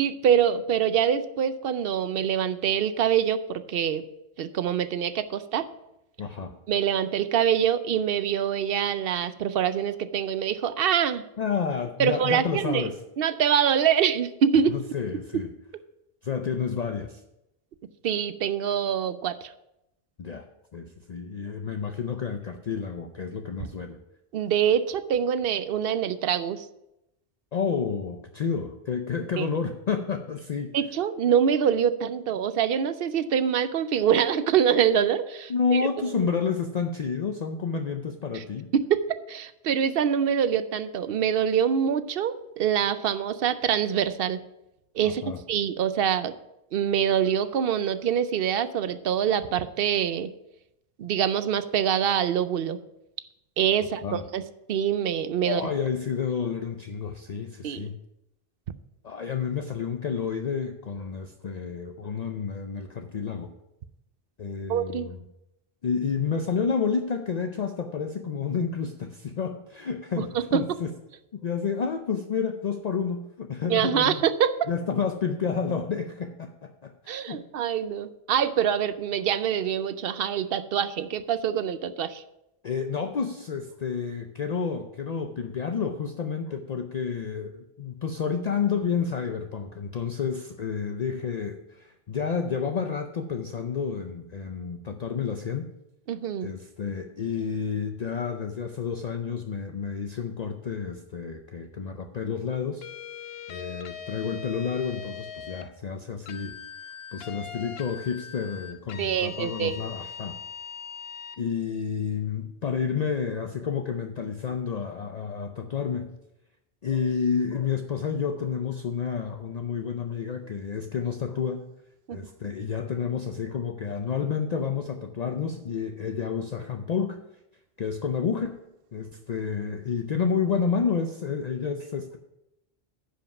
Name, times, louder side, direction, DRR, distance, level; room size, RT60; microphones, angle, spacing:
voice 1, 0.0-4.0 4.4-5.7 6.7-11.2 12.0-12.9 13.2-14.7 18.0-19.5 24.3-26.7 29.4-29.5 30.7-35.9 38.3-38.4 38.7-39.0 39.3-44.4 44.9-45.2 45.5-46.3 46.7-50.3 51.0-52.8 53.6-55.6 57.6-57.8 64.7-65.1 70.2-70.3 70.5-70.6 73.7-74.7 77.1-82.2 96.1-96.5 109.0-109.8 122.1-122.2, right 8 dB, 70° right, 13 dB, 0.8 m, -25 dB
voice 2, 6.2-6.5 11.4-13.0 14.7-15.5 16.2-17.2 20.2-20.5 20.7-24.0 27.5-30.7 35.5-38.7 45.0-45.4 54.0-54.2 55.5-58.0 59.0-63.5 64.4-65.2 65.8-70.9 71.3-74.2 74.7-77.4 82.6-95.7 96.4-102.8 103.5-106.5 107.1-110.4 111.4-116.1 116.8-121.6 122.1-127.2 127.8-128.6 128.9-132.2, left 6 dB, 50° left, 6 dB, 0.6 m, -30 dB
sound 1, 102.8-105.7 106.3-111.4, left 7 dB, 75° left, 0.9 m, -41 dB
10.0 x 5.4 x 5.8 m, 0.87 s
omnidirectional pair, 1.0 m